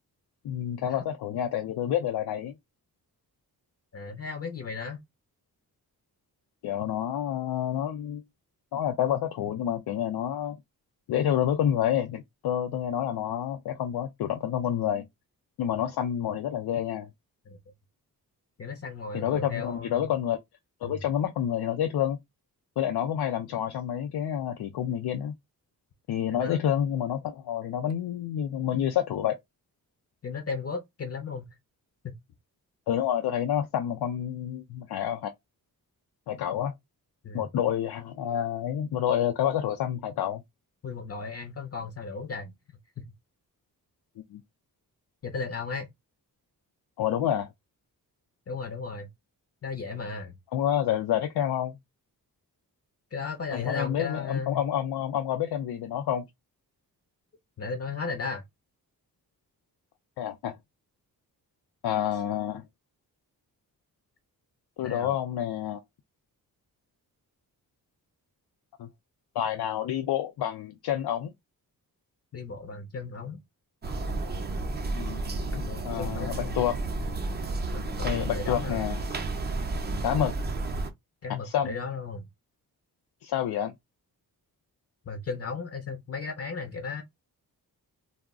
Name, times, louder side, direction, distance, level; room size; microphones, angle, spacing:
voice 1, 0.4-2.5 6.6-8.2 8.7-10.6 11.1-15.1 15.6-17.1 19.1-20.4 20.8-22.2 22.8-25.3 26.1-29.4 32.9-35.3 36.3-36.7 37.3-40.4 44.3-44.4 47.0-47.5 50.5-51.8 53.5-56.3 60.2-60.6 61.8-62.6 64.8-65.8 68.8-68.9 69.4-71.3 74.9-75.2 75.9-76.8 78.0-79.0 80.0-80.3 81.3-81.8 83.2-83.7, left 10 dB, 90° left, 0.5 m, -28 dB
voice 2, 3.9-5.0 17.5-17.6 18.6-20.2 20.8-21.0 26.3-26.9 30.2-31.5 32.0-32.1 37.2-37.5 40.8-42.5 43.0-43.1 45.2-45.9 48.5-49.1 49.6-50.3 53.1-54.6 57.6-58.4 64.8-65.1 72.3-73.4 75.5-76.6 77.7-78.8 81.2-82.3 85.1-87.0, left 4 dB, 40° left, 0.5 m, -35 dB
sound 1, 73.8-80.9, right 2 dB, 30° right, 0.4 m, -32 dB
2.3 x 2.0 x 3.5 m
wide cardioid pair, 170°, 37 cm